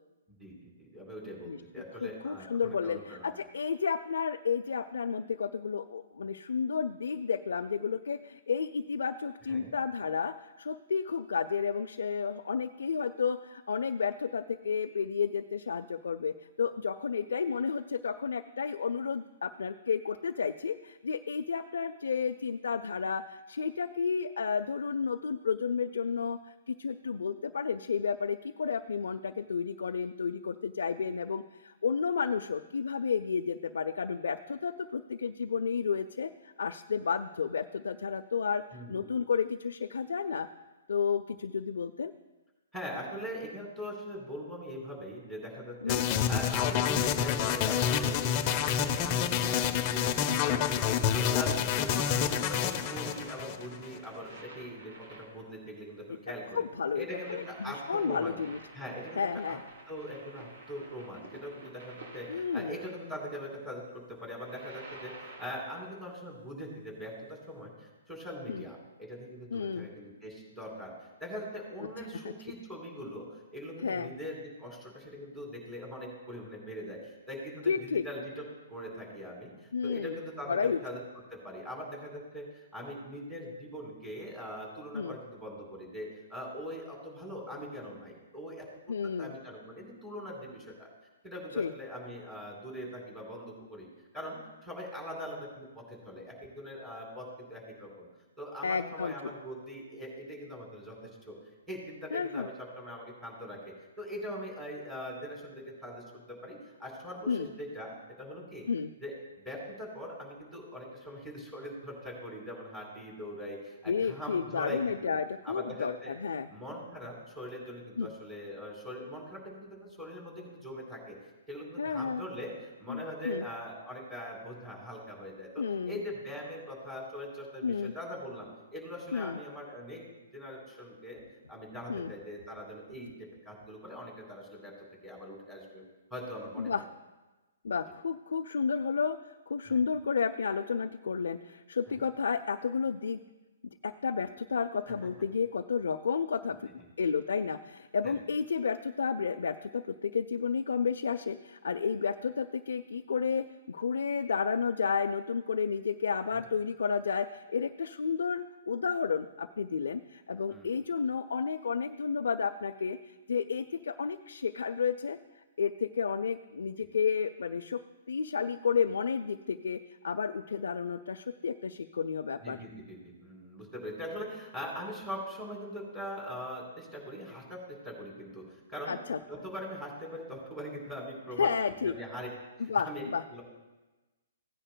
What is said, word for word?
জি, জি, জি, জি। আমি ওইটাই বলছি যে আসলে খুব, আ খুব সুন্দর এমন একটা বললেন। অনুপ্রেরণা। আচ্ছা এই যে আপনার এই যে আপনার মধ্যে কতগুলো ও মানে সুন্দর দিক দেখলাম যেগুলোকে এই ইতিবাচক হ্যাঁ, চিন্তাধারা সত্যিই খুব কাজের এবং সে অনেককেই হয়তো অনেক ব্যর্থতা থেকে পেরিয়ে যেতে সাহায্য করবে। তো যখন এটাই মনে হচ্ছে তখন একটাই অনুরোধ আপনারকে করতে চাইছি যে এই যে আপনার যে চিন্তাধারা সেইটা কি আ ধরুন নতুন প্রজন্মের জন্য কিছু একটু বলতে পারেন? সেই ব্যাপারে কি করে আপনি মনটাকে তৈরি করেন, তৈরি করতে চাইবেন এবং অন্য মানুষও কিভাবে এগিয়ে যেতে পারে? কারণ ব্যর্থতা তো প্রত্যেকের জীবনেই রয়েছে, আসতে বাধ্য। ব্যর্থতা ছাড়া তো আর হুম। নতুন করে কিছু শেখা যায় না। তো কিছু যদি বলতেন? হ্যাঁ, আসলে এখানে তো আসলে বলব আমি এভাবেই যে দেখা যাচ্ছে আ আমাদের জীবনে অনেক আছে তার পড়ি আবার বুঝি আবার দেখি যে কতটা বদলেছে এগুলো কিন্তু আসলে এটা খেয়াল করি। খুব ভালো। এটা এটা কিন্তু একটা ভীষণ ভালো আত্মপ্রমাণ। জিনিস। হ্যাঁ, এটা কিন্তু হ্যাঁ, একটা হ্যাঁ। আত্ম একটা আত্মপ্রমাণ। সেটাও কিন্তু দেখা যাচ্ছে আ হুম, এটা কিন্তু তাদেরকে আমি একটা সাজেস্ট করতে পারি। আবার দেখা যাচ্ছে যে আ আমি কিন্তু অনেক সময় বুঝেছি যে ব্যর্থতার সময় সোশ্যাল হুম, মিডিয়া এটা থেকে কিন্তু দূরে হুম। থাকা কিন্তু বেশ দরকার। দেখা যাচ্ছে অন্যের আচ্ছা, সুখী ঠিক। ছবিগুলো এগুলো কিন্তু হ্যাঁ, নিজের যে কষ্টটা সেটা কিন্তু দেখলে অনেক পরিমাণে বেড়ে যায়। তাই কিছুদিন ঠিক, ঠিক। ডিজিটাল ডিটক্স করে থাকি আমি। তো হুম, এটা কিন্তু তাদেরকে করাই আমি উচিত। সাজেস্ট করতে পারি। আবার দেখা যাচ্ছে আমি নিজের জীবনকে আ তুলনা হুম, করা কিন্তু বন্ধ করি যে আ ওই অত ভালো আমি কেন নাই? ও এত করতেছে হুম, আমি কেন করি? এই যে তুলনার যে বিষয়টা সেটা কিন্তু ঠিক। আসলে আমি আ দূরে থাকি বা বন্ধ করি। কারণ সবাই আলাদা, আলাদা কিন্তু পথে চলে। একেকজনের আ পথ কিন্তু একেক রকম। তো আমার একদম সময় ঠিক। আমার গতি এ এটাই কিন্তু আমার জন্য যথেষ্ট। এই চিন্তাটা হ্যাঁ, কিন্তু হ্যাঁ। আমি সবসময় আমাকে শান্ত রাখে। তো এটাও আমি এই আ জেনারেশনদেরকে সাজেস্ট করতে পারি। আর হুম, সর্বশেষ যেটা সেটা হলো কি হুম, যে ব্যর্থতার পর আমি কিন্তু অনেকটা সময় কিন্তু শরীরচর্চা করি। যেমন হাঁটি, দৌড়াই, আ ঠিক, ঘাম ঠিক। ঝরাই দারুণ কিন্তু। এটা। এটা আবার খুব দেখা যাচ্ছে দরকার। হ্যাঁ। মন খারাপ শরীরের জন্য কিন্তু হুম। আসলে আ শরীর মন খারাপটা কিন্তু দেখবেন শরীরের মধ্যে কিন্তু জমে থাকে। সেগুলো কিন্তু হ্যাঁ, ঘাম হ্যাঁ। ঝরলে হুম, মনে হয় যে হুম, আ অনেকটা বোঝা হালকা হয়ে যায়। তো হুম, এই যে ব্যায়ামের কথা, শরীরচর্চার হুম, বিষয় যা, যা বললাম এগুলো আসলে হুম, আমি আমার আ নেক্সট জেনারেশন কে আমি জানাতে হুম। চাই যে তারা যেন এই টাইপের কাজগুলো করে অনেকটা তারা আসলে ব্যর্থ থেকে আবার উঠে আসবে। হয়তো আমার মনে বাহ! হয়। বাহ! জি। খুব, খুব সুন্দর হলো। খুব হ্যাঁ, সুন্দর করে আপনি আলোচনাটি করলেন। সত্যি হ্যাঁ। কথা এতগুলো দিক যে একটা ব্যর্থতার কথা বলতে গিয়ে কত রকম কথা ফি জি, জি। এলো, তাই না? এবং হ্যাঁ, এই যে ব্যর্থতা, ব্য ব্যর্থতা প্রত্যেকের জীবনেই কম বেশি আসে। আর এই ব্যর্থতা থেকে কি করে ঘুরে দাঁড়ানো যায়, নতুন করে নিজেকে আবার হ্যাঁ। তৈরি করা যায়, এর একটা সুন্দর উদাহরণ আপনি দিলেন। এবং হুম। এইজন্য অনেক, অনেক ধন্যবাদ আপনাকে যে এ থেকে অনেক শেখার রয়েছে। এর থেকে অনেক নিজেকে মানে শক্তিশালী করে মনের দিক থেকে আবার উঠে দাঁড়ানোটা সত্যি একটা শিক্ষণীয় জি, ব্যাপার। জি, জি, জি, জি। হুম, বুঝতে পেরেছি। আসলে আ আমি সবসময় কিন্তু একটা আ চেষ্টা করি, হাসার চেষ্টা করি কিন্তু। কারণ আচ্ছা। যতবার আমি হাসতে পারি ততবারই কিন্তু আমি প্রমাণ হ্যাঁ, করি যে ঠিক। আমি হারিনি। বাহ! আমি বাহ!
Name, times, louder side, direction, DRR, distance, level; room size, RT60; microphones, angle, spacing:
voice 1, 0.3-3.3 9.5-9.7 38.7-39.0 42.7-56.6 56.9-58.4 58.7-59.2 59.5-59.6 59.9-70.9 71.2-78.4 78.7-81.0 81.3-90.9 91.2-93.9 94.1-98.1 98.4-101.4 101.7-108.6 109.0-109.1 109.4-115.1 115.4-116.2 116.5-121.2 121.5-130.0 130.3-131.2 131.5-134.8 135.0-135.8 136.1-136.8 139.6-139.8 141.9-142.0 148.0-148.2 156.3-156.4 160.5-160.7 172.4-179.0 179.3-181.5 181.8-182.3 182.6-183.0 183.3-183.4, equal, 5° right, -3 dB, 3.8 m, -42 dB
voice 2, 2.0-40.5 40.9-42.1 45.8-46.0 50.0-50.1 56.6-58.6 59.2-59.6 62.3-62.8 68.5-68.7 69.5-69.9 72.2-72.3 73.8-74.1 77.7-78.0 79.7-80.2 80.5-80.8 84.9-85.2 88.9-89.4 91.6-91.7 98.6-99.1 102.1-102.5 107.3-107.5 108.7-108.9 113.9-116.5 118.0-118.1 121.8-122.2 122.9-123.5 125.6-126.0 127.6-127.9 129.1-129.4 131.9-132.1 136.6-136.8 137.6-139.2 139.5-143.2 143.8-146.7 147.0-165.2 165.6-167.8 168.1-172.6 178.9-179.2 181.4-181.9 182.6-183.2, left 6 dB, 85° left, 5 dB, 0.5 m, -31 dB
sound 1, 45.9-54.0, left 8 dB, 30° left, 0.7 m, -28 dB
sound 2, 51.3-63.1 64.2-66.0 67.6-67.7, right 2 dB, 70° right, 3.7 m, -51 dB
16.5 x 9.9 x 2.2 m, 1.1 s
hypercardioid pair, 150°, 0 cm